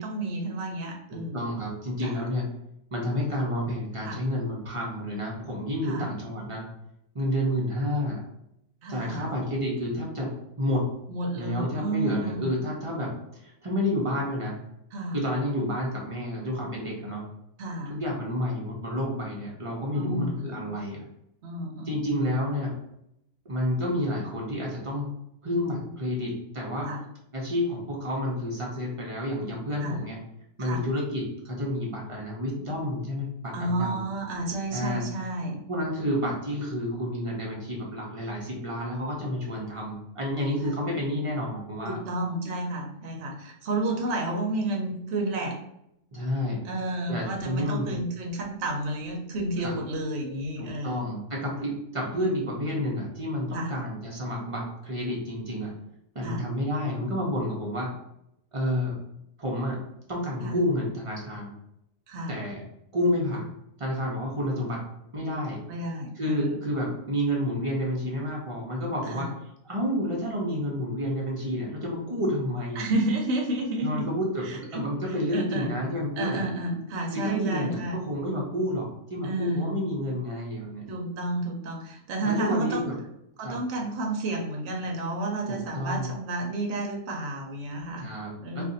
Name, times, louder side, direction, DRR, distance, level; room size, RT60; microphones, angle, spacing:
voice 1, 0.0-1.5 2.0-2.2 4.0-4.2 5.8-6.1 8.8-9.3 11.1-12.5 14.9-15.2 17.6-17.9 19.9-20.7 21.4-22.3 26.8-27.0 29.8-30.0 30.6-30.9 33.5-35.6 40.6-40.8 41.8-45.6 46.6-51.0 53.5-53.7 56.2-56.4 60.4-60.6 62.1-62.4 65.7-66.6 69.1-69.3 72.8-74.0 74.4-75.7 76.2-78.0 79.2-79.8 80.9-82.9 83.4-88.1 88.4-88.6, right 2 dB, 55° right, 1 dB, 0.9 m, -31 dB
voice 2, 1.1-2.4 2.9-6.7 7.1-8.2 8.9-10.9 11.3-14.6 15.1-17.2 17.9-21.0 21.8-22.7 23.4-25.1 25.4-26.9 27.3-30.2 30.6-34.1 34.7-35.0 35.5-42.0 46.1-46.6 47.1-48.0 49.6-49.8 50.6-55.7 56.1-58.0 58.5-59.0 59.4-59.8 60.1-61.5 62.3-62.6 62.9-63.5 63.8-65.6 66.2-69.3 69.7-72.8 73.8-76.5 77.1-80.9 82.2-82.9 83.4-83.6 85.5-86.1 88.0-88.6, left 1 dB, 35° right, -3 dB, 0.5 m, -30 dB
2.6 x 2.5 x 3.9 m, 0.78 s
omnidirectional pair, 1.6 m